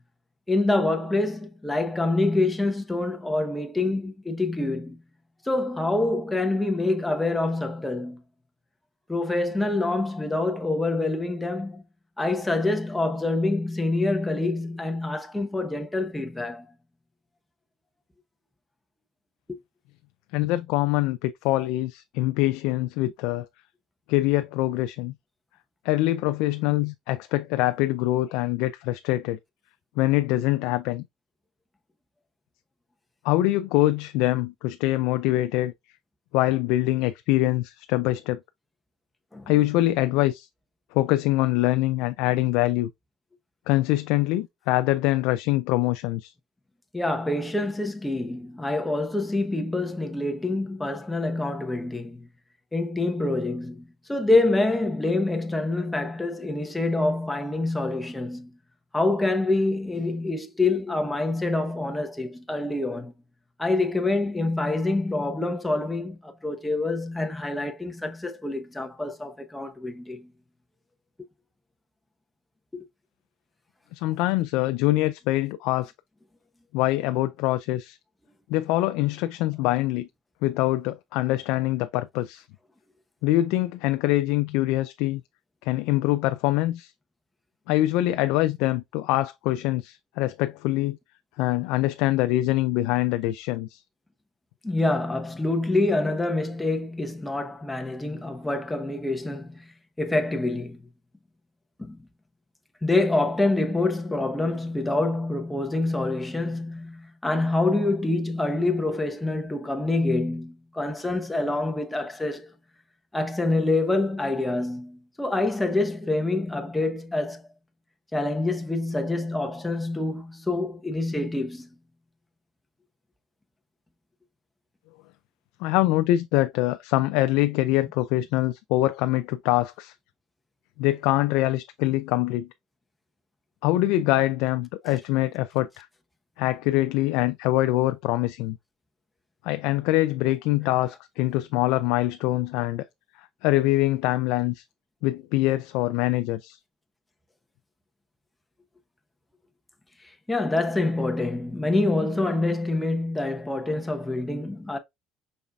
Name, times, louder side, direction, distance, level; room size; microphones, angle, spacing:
voice 1, 0.5-5.0 5.4-8.2 9.1-11.8 12.2-16.7 19.5-19.6 39.3-39.5 46.9-52.3 52.7-58.5 58.9-63.1 63.6-70.3 72.7-72.9 94.6-100.8 101.8-102.1 102.8-112.5 113.1-117.5 118.1-121.7 150.3-154.8, left 2 dB, 10° left, 0.9 m, -26 dB
voice 2, 20.3-23.5 24.1-25.1 25.8-29.4 30.0-31.0 33.2-35.7 36.3-38.4 39.5-40.5 40.9-42.9 43.7-46.3 73.9-75.9 76.7-78.0 78.5-80.1 80.4-82.4 83.2-85.2 85.6-86.9 87.7-91.0 91.4-93.8 125.6-129.9 130.8-132.5 133.6-135.9 136.4-138.6 139.4-142.8 143.4-144.6 145.0-146.6, left 16 dB, 90° left, 0.3 m, -24 dB
5.4 x 4.0 x 2.3 m
cardioid pair, 120°, 0 cm